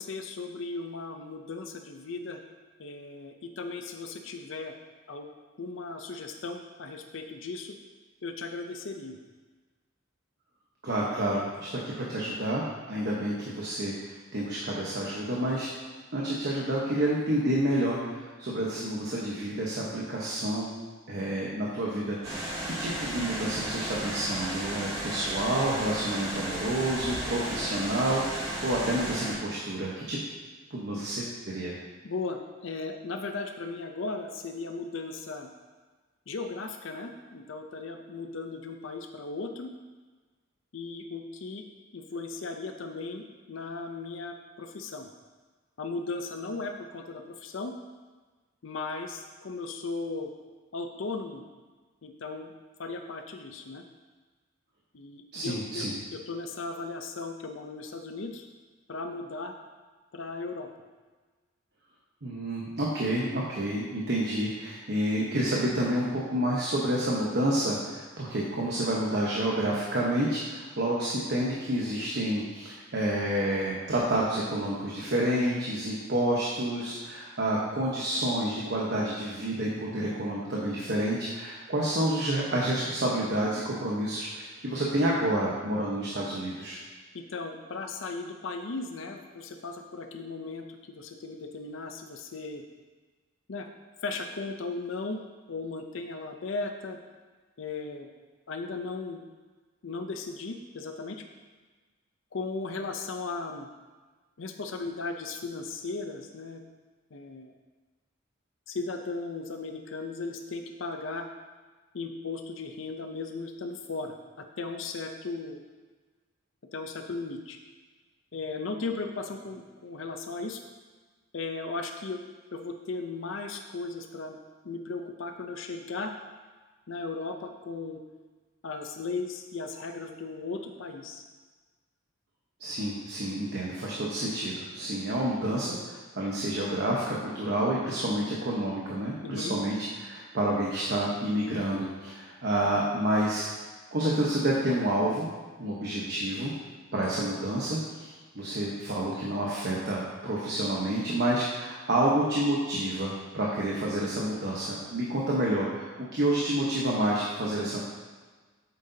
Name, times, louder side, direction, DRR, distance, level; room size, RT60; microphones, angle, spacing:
voice 1, 0.0-2.4 2.8-4.7 5.1-5.3 5.6-7.8 8.2-9.2 32.0-35.5 36.3-39.7 40.7-41.6 41.9-45.1 45.8-47.7 48.6-50.3 50.7-51.4 52.0-52.5 52.8-53.8 54.9-58.5 58.9-59.5 60.1-60.7 87.1-92.6 93.5-93.7 94.0-95.2 95.5-97.0 97.6-98.1 98.5-99.2 99.8-101.2 102.3-103.7 104.4-106.6 107.1-107.5 108.7-111.3 111.9-115.6 116.7-117.6 118.3-120.6 121.3-122.2 122.5-124.4 124.6-126.1 126.9-128.0 128.6-131.2 139.2-139.6, left 3 dB, 75° left, 5 dB, 0.6 m, -36 dB
voice 2, 10.8-15.7 16.1-20.7 21.1-30.2 30.7-31.7 55.3-56.0 62.2-86.8 132.6-143.5 143.9-145.3 145.6-146.5 146.9-157.8, right 1 dB, 60° right, -4 dB, 1.1 m, -29 dB
sound 1, 22.2-29.3, right 1 dB, 30° right, 2.1 m, -34 dB
8.2 x 7.7 x 2.8 m, 1.4 s
head